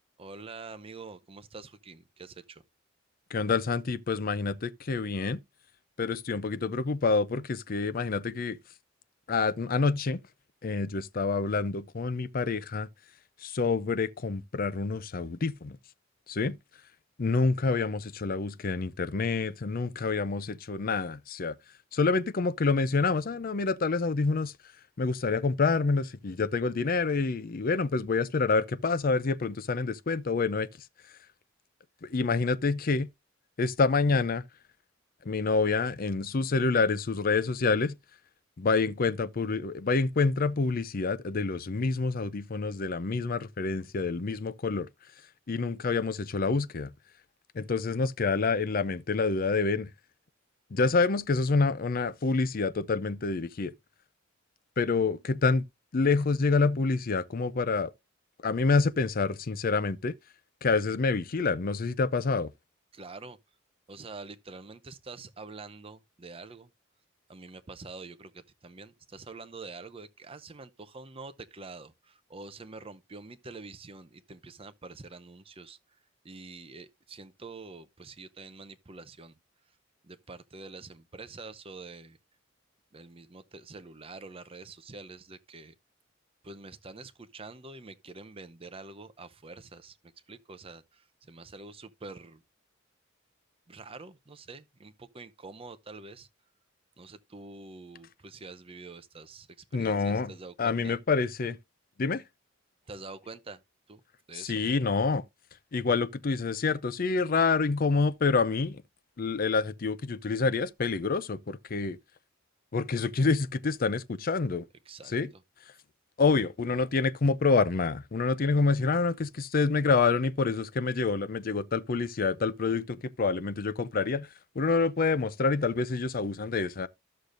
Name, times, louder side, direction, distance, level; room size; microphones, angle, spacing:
voice 1, 0.2-2.6 62.9-63.4 63.9-66.7 67.3-75.8 76.2-79.4 80.0-82.2 82.9-85.7 86.4-90.0 90.3-92.4 93.7-96.3 97.0-101.0 102.9-103.6 103.9-104.0 104.3-104.5 114.9-115.4, right 3 dB, 30° right, 0.7 m, -46 dB
voice 2, 3.3-5.4 6.0-8.6 9.3-10.2 10.6-12.9 13.4-15.8 16.3-16.6 17.2-21.6 21.9-24.5 25.0-30.7 32.0-33.1 33.6-34.4 35.2-38.0 38.6-44.9 45.5-46.9 47.5-49.9 50.7-53.7 54.8-55.6 55.9-57.9 58.4-60.1 60.6-62.5 99.7-100.3 100.6-101.6 102.0-102.2 104.4-105.2 105.7-108.8 109.2-112.0 112.7-114.7 115.1-115.3 116.2-124.3 124.6-126.9, left 4 dB, 45° left, 0.5 m, -27 dB
13.0 x 6.6 x 2.5 m
head